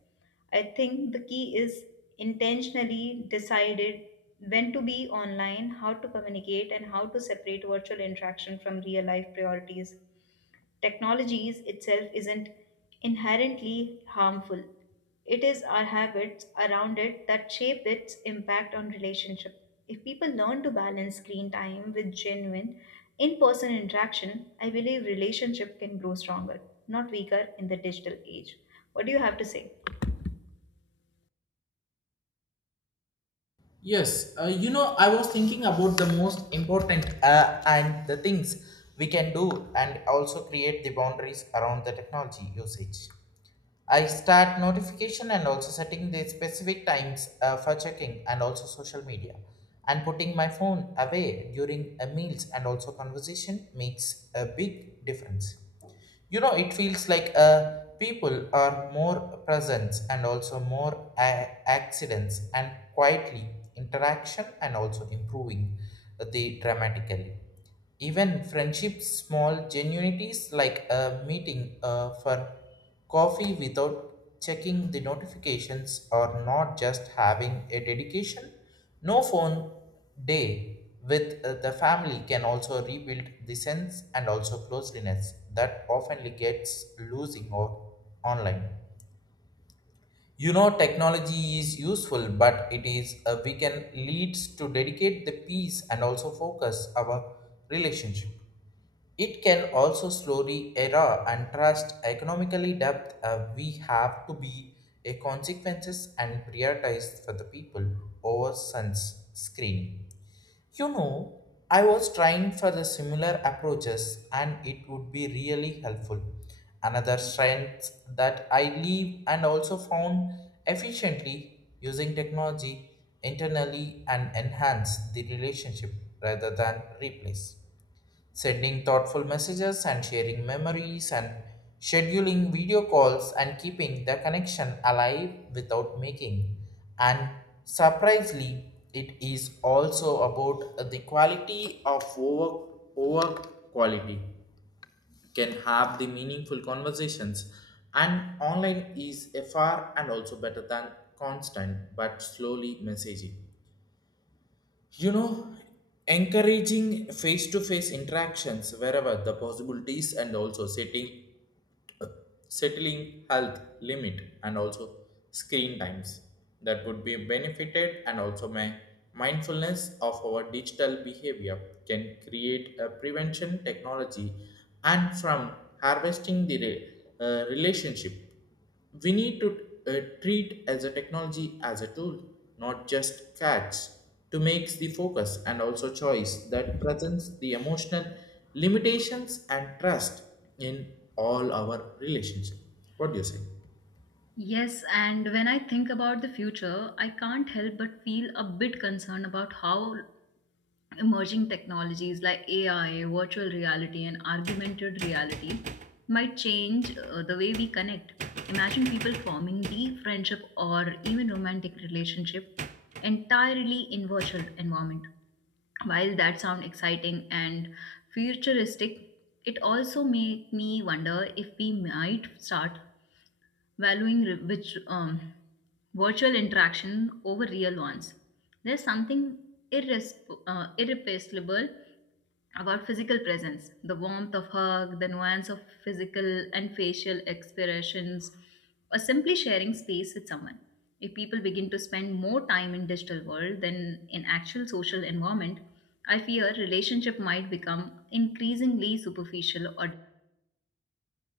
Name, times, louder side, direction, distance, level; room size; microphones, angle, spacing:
voice 1, 0.5-1.8 2.2-4.0 4.4-9.9 10.8-12.5 13.0-14.7 15.3-19.5 19.9-26.6 26.9-28.5 28.9-30.3 194.4-200.1 200.9-205.6 206.1-208.0 208.5-212.4 213.0-215.0 215.8-219.0 219.4-222.8 223.8-225.3 225.9-228.1 228.6-229.4 229.7-231.7 232.5-238.3 238.9-240.6 241.0-245.6 246.0-249.9, left 4 dB, 70° left, 0.9 m, -29 dB
voice 2, 33.8-43.1 43.9-49.4 49.8-55.5 55.8-55.9 56.3-65.9 66.2-67.4 68.0-72.5 73.1-74.0 74.4-78.5 79.0-79.7 80.2-80.7 81.0-87.8 88.2-88.8 90.4-97.3 97.7-98.3 99.2-104.7 105.0-110.0 110.8-111.3 111.7-116.3 116.8-117.7 118.1-120.3 120.7-121.4 121.8-122.8 123.2-127.5 128.4-131.5 131.8-136.6 137.0-137.4 137.7-138.6 138.9-142.7 143.0-143.5 143.7-144.3 145.3-150.9 151.2-153.4 154.9-155.6 156.1-161.2 162.0-162.1 162.5-164.9 165.3-166.2 166.6-168.8 169.1-174.4 174.8-176.8 177.2-178.2 179.0-182.2 182.6-183.9 184.3-188.2 188.5-190.1 190.6-190.8 191.2-192.6 193.0-193.5, left 2 dB, 20° left, 1.1 m, -28 dB
sound 1, 204.4-205.9 206.8-207.1 207.5-207.9 208.2-210.0 211.0-211.5 212.6-213.1 214.2-214.5, right 5 dB, 40° right, 0.8 m, -39 dB
25.0 x 19.0 x 7.2 m
head